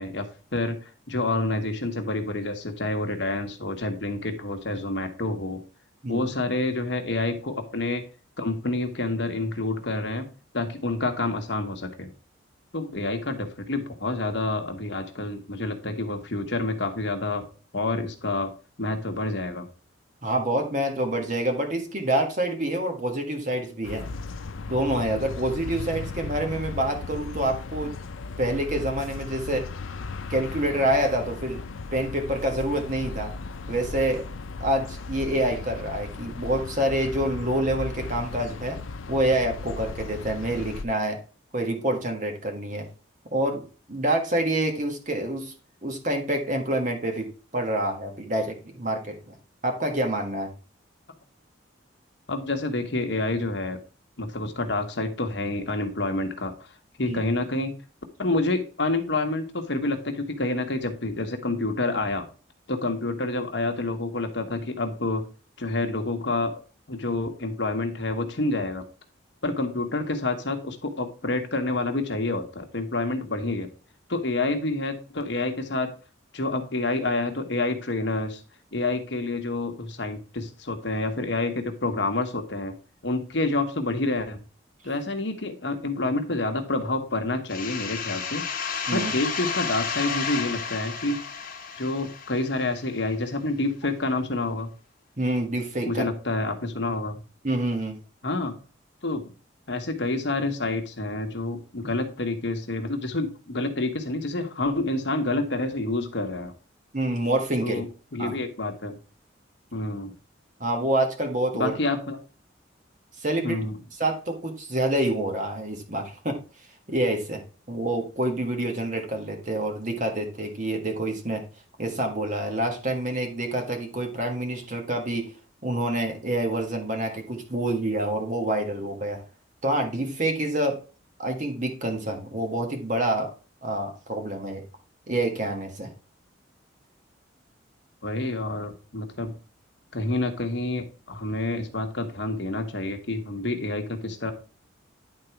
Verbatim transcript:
या फिर जो ऑर्गेनाइजेशन है बड़ी-बड़ी, जैसे चाहे वो रिलायंस हो, चाहे ब्लिंकिट हो, चाहे ज़ोमैटो हो, वो जी, सारे जो है एआई को अपने कंपनी के अंदर इंक्लूड कर रहे हैं ताकि उनका काम आसान हो सके। तो एआई का डेफ़िनेटली बहुत ज़्यादा अभी आजकल मुझे लगता है कि वो फ्यूचर में काफ़ी ज़्यादा और इसका महत्व बढ़ जाएगा। हाँ बहुत महत्व बढ़ जाएगा, बट इसकी डार्क साइड भी है और पॉजिटिव साइड्स भी है, दोनों है। अगर पॉजिटिव साइड्स के बारे में मैं बात करूँ तो आपको पहले के ज़माने में जैसे कैलकुलेटर आया था तो फिर पेन पेपर का ज़रूरत नहीं था, वैसे आज ये एआई कर रहा है कि बहुत सारे जो लो लेवल के कामकाज है वो एआई आपको करके देता है। मेल लिखना है, कोई रिपोर्ट जनरेट करनी है। और डार्क साइड ये है कि उसके उस उसका इम्पेक्ट एम्प्लॉयमेंट पे भी पड़ रहा है अभी डायरेक्टली मार्केट में। आपका क्या मानना है? अब जैसे देखिए एआई जो है, मतलब उसका डार्क साइड तो है ही अनएम्प्लॉयमेंट का, कि हम्म, कहीं न कहीं, पर मुझे अनएम्प्लॉयमेंट तो फिर भी लगता है क्योंकि कहीं न कहीं जब भी जैसे कंप्यूटर आया, तो कंप्यूटर जब आया तो लोगों को लगता था कि अब जो है लोगों का जो एम्प्लॉयमेंट है वो छिन जाएगा। पर कंप्यूटर के साथ-साथ उसको ऑपरेट करने वाला भी चाहिए होता है, तो एम्प्लॉयमेंट बढ़ी है। तो एआई भी है, तो एआई के साथ जो अब एआई आया है तो एआई ट्रेनर्स, एआई के लिए जो साइंटिस्ट्स होते हैं या फिर एआई के जो प्रोग्रामर्स होते हैं, उनके जॉब्स तो बढ़ ही रहे हैं। तो ऐसा नहीं है कि अ, एम्प्लॉयमेंट पे ज़्यादा प्रभाव पड़ना चाहिए मेरे ख्याल से। पर हम्म, एक चीज़ का डार्क साइड मुझे ये लगता है कि जो कई सारे ऐसे एआई, जैसे आपने डीप फेक का नाम सुना होगा, हम्म, डिफेक्ट मुझे का। लगता है आपने सुना होगा। हम्म, हम्म, हाँ, तो ऐसे कई सारे साइट्स हैं जो गलत तरीके से, मतलब जिसको गलत तरीके से नहीं, जिसे हम इंसान गलत तरह से यूज़ कर रहे हैं। हम्म, मॉर्फिंग के लिए। तो ये हाँ, भी एक बात है। हुँ, हाँ वो आजकल बहुत हो बाकी आप सेलिब्रिटी हुँ, के साथ तो कुछ ज्यादा ही हो रहा है इस बार। ये ऐसे वो कोई भी वीडियो जनरेट कर लेते हैं और दिखा देते हैं कि ये देखो इसने ऐसा बोला है। लास्ट टाइम मैंने एक देखा था कि कोई प्राइम मिनिस्टर का भी उन्होंने एआई वर्जन बना के कुछ बोल दिया और वो वायरल हो गया। तो हाँ, deep fake is a I think big concern, वो बहुत ही बड़ा प्रॉब्लम है एआई के आने से। वही, और मतलब कहीं न कहीं हमें इस बात का ध्यान देना चाहिए कि हम भी एआई का किस तरह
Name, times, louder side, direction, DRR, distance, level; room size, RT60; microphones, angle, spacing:
voice 1, 0.0-5.6 6.1-8.0 8.4-10.3 10.5-12.1 12.7-17.5 17.7-18.5 18.8-19.7 52.3-53.8 54.2-56.5 57.0-57.7 58.2-62.3 62.7-65.2 65.6-66.6 66.9-68.8 69.4-73.7 74.1-75.9 76.3-78.4 78.7-82.7 83.0-84.4 84.8-88.4 88.9-91.2 91.8-94.7 95.8-97.2 98.2-98.5 99.0-99.3 99.7-106.5 107.6-109.0 109.7-110.1 111.5-112.2 113.4-113.8 138.0-139.3 139.9-144.3, left 2 dB, 65° left, 5 dB, 1.3 m, -28 dB
voice 2, 20.2-24.1 24.7-27.9 28.4-29.7 30.3-31.6 31.9-33.3 33.7-34.2 34.6-38.8 39.1-41.2 41.5-42.9 43.3-45.5 45.8-49.3 49.6-50.5 57.1-57.2 88.9-89.1 95.2-96.0 97.4-98.0 106.9-107.8 108.2-108.3 110.6-111.7 113.2-113.6 114.0-116.4 116.9-117.4 117.7-121.4 121.8-125.3 125.6-129.2 129.6-130.8 131.2-133.3 133.6-134.6 135.1-135.9, right 1 dB, 40° right, 4 dB, 1.6 m, -27 dB
sound 1, 23.8-40.8, left 3 dB, 90° left, 0.6 m, -36 dB
sound 2, 87.5-93.0, left 6 dB, 45° left, 1.4 m, -32 dB
10.5 x 4.0 x 4.5 m, 0.35 s
head